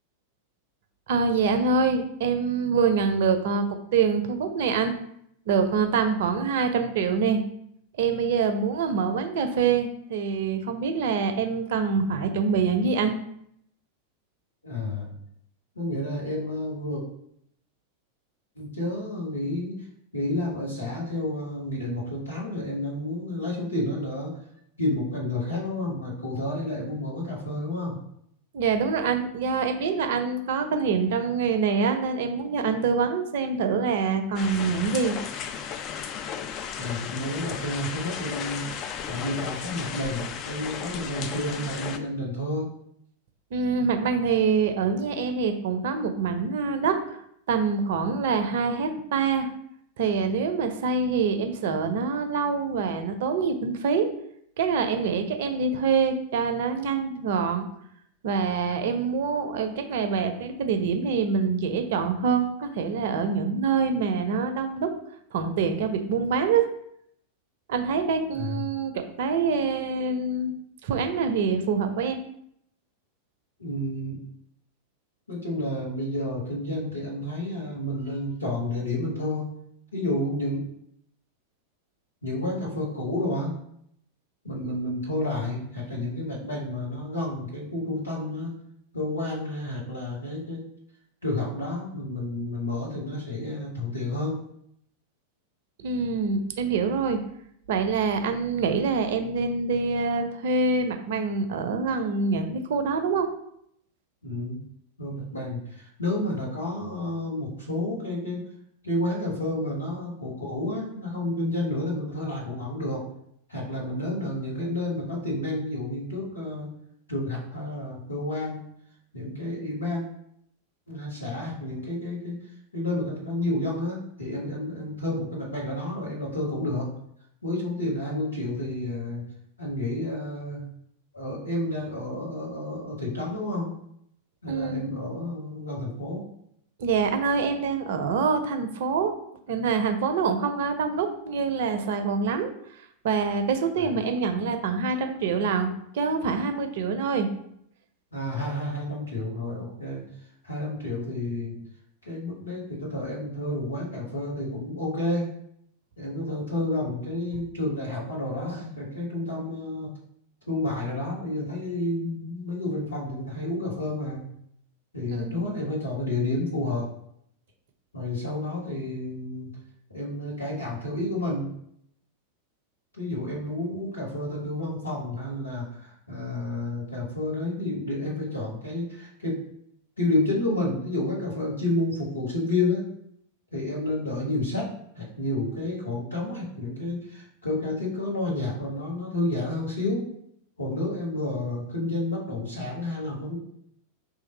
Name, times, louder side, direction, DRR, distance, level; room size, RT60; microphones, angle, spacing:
voice 1, 1.1-3.6 3.9-4.9 5.5-7.4 8.0-13.1 28.5-35.2 43.5-47.2 47.5-49.5 50.0-54.1 54.6-57.7 58.2-64.9 65.3-66.7 67.7-70.5 70.8-72.2 95.8-97.2 97.7-103.3 134.5-134.9 136.8-139.1 139.5-142.5 143.0-147.3 165.1-165.5, right 5 dB, 55° right, 7 dB, 0.5 m, -25 dB
voice 2, 14.6-15.1 15.7-17.0 18.5-19.8 20.1-24.3 24.8-28.0 36.8-38.6 39.1-42.7 68.3-68.6 73.6-74.2 75.3-79.4 79.9-80.7 82.2-83.5 84.4-88.5 88.9-90.6 91.2-94.4 104.2-104.6 105.0-108.5 108.8-113.0 113.5-116.7 117.1-118.6 119.1-120.0 120.9-122.4 122.7-126.9 127.4-129.2 129.6-130.6 131.1-133.7 134.4-136.2 143.8-143.9 148.1-150.0 150.4-151.6 152.0-155.3 156.0-159.9 160.5-164.2 164.9-166.9 167.9-169.5 169.9-171.5 172.9-179.3 180.0-182.9 183.5-184.7 185.0-190.0 190.6-193.4, left 1 dB, 80° left, -4 dB, 1.4 m, -30 dB
sound 1, 34.4-42.0, left 8 dB, 35° left, 0.3 m, -35 dB
3.3 x 2.5 x 3.9 m, 0.71 s
figure-of-eight pair, 90°, 0 cm